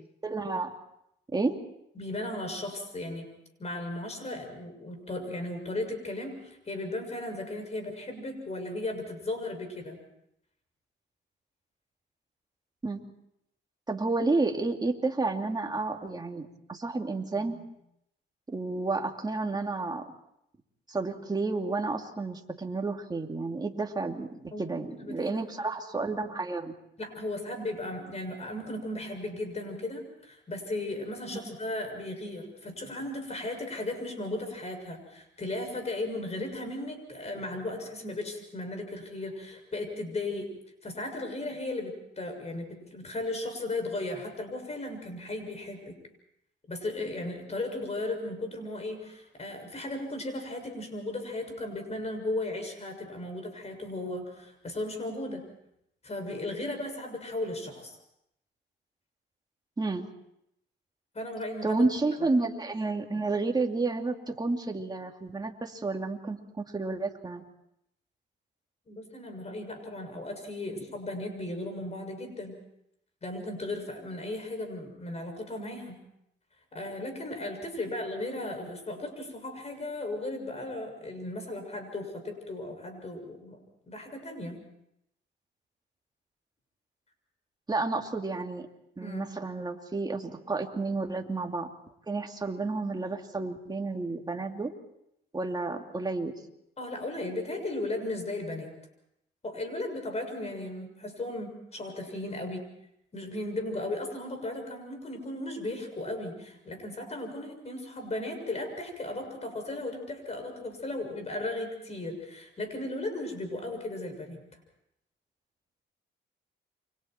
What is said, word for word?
بس أنا إيه؟ بيبان على الشخص يعني مع المعاشرة و والط يعني وطريقة الكلام، هي بتبان فعلًا إذا كانت هي بتحبِّك والّا هي بتتظاهر بكده. إمم. طب هو ليه إيه إيه الدافع إن أنا أ يعني أصاحب إنسان وأقنعه إن أنا صديق ليه وأنا أصلًا مش باكِن له الخير، يعني إيه الدافع هو لكده يعني؟ لإن بتهيأ بصراحة السؤال ده محيّرني. لأ، هو ساعات بيبقى م يعني أنا ممكن أكون باحبِّك جدًا وكده، بس مثلًا الشخص إمم. ده بيغير، فتشوف عندِك في حياتِك حاجات مش موجودة في حياتها، تلاقيها فجأة إيه، من غيرتها منِّك آآ مع الوقت تحسّي ما بقِتش تتمنى لِك الخير، بقت تتضايق، فساعات الغيرة هي اللي بت يعني بت بتخلّي الشخص ده يتغيّر، حتى لو هو فعلًا كان حقيقي بيحبِّك. بس آآ يعني طريقته اتغيّرت من كتر ما هو إيه، آآ في حاجات ممكن شايفها في حياتِك مش موجودة في حياته، كان بيتمنى إن هو يعيشها، تبقى موجودة في حياته هو، بس هو مش موجودة. فب الغيرة بقى ساعات بتحوّل الشخص. إمم. فأنا من رأيي إن طب ده وأنتِ شايفة إن ال إن ال إن الغيرة دي عيبة بتكون في ال في البنات بس والّا ممكن تكون في الولاد كمان؟ بُصّي، أنا من رأيي لأ طبعًا، أوقات في صحاب بنات بيغيروا من بعض جدًا، ده ممكن تغير ف من أي حاجة م من علاقتها معاها. آآ لكن ال بتفرق بقى الغيرة الص غيرة الصحاب حاجة، وغيرة بقى ال مثلًا لو حد وخطيبته أو حد و ده حاجة تانية. لأ، أنا أقصد يعني إمم. مثلًا لو في أصدقاء اتنين ولاد مع بعض، ممكن يحصل بينهم اللي بيحصل بين البنات دول والّا قليل؟ آه لأ قليل، بيتهيأ لي الولاد مش زي البنات. هو الولاد بطبيعتهم يعني باحسّهم مش عاطفيين أوي، مش بيندمجوا أوي، أصلًا هُم بطبيعتهم كمان ممكن يكونوا مش بيحكوا أوي، لكن ساعات لمّا يكونوا اتنين صحاب بنات تلاقيها بتحكي أدق تفاصيلها ودي بتحكي أدق تفاصيلها وبيبقى الرغي كتير، لكن الولاد مش بيبقوا أوي كده زي البنات.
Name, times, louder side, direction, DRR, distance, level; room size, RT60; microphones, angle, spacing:
voice 1, 0.2-0.7 1.3-1.6 12.8-13.0 13.9-17.7 18.5-20.1 20.9-26.7 31.3-31.4 59.8-60.1 61.6-67.4 87.7-88.7 89.0-91.7 92.1-94.7 95.3-96.4, right 3 dB, 20° right, 3 dB, 2.7 m, -31 dB
voice 2, 1.9-3.3 3.6-10.0 24.5-25.7 27.0-40.5 40.8-46.0 46.7-55.4 56.0-58.0 61.1-61.8 68.9-72.6 73.2-76.0 76.7-83.6 83.8-84.6 89.0-89.3 96.8-98.7 99.4-102.6 103.1-114.4, left 2 dB, 35° left, 5 dB, 6.7 m, -36 dB
29.5 x 25.0 x 4.5 m, 0.78 s
cardioid pair, 90°, 20 cm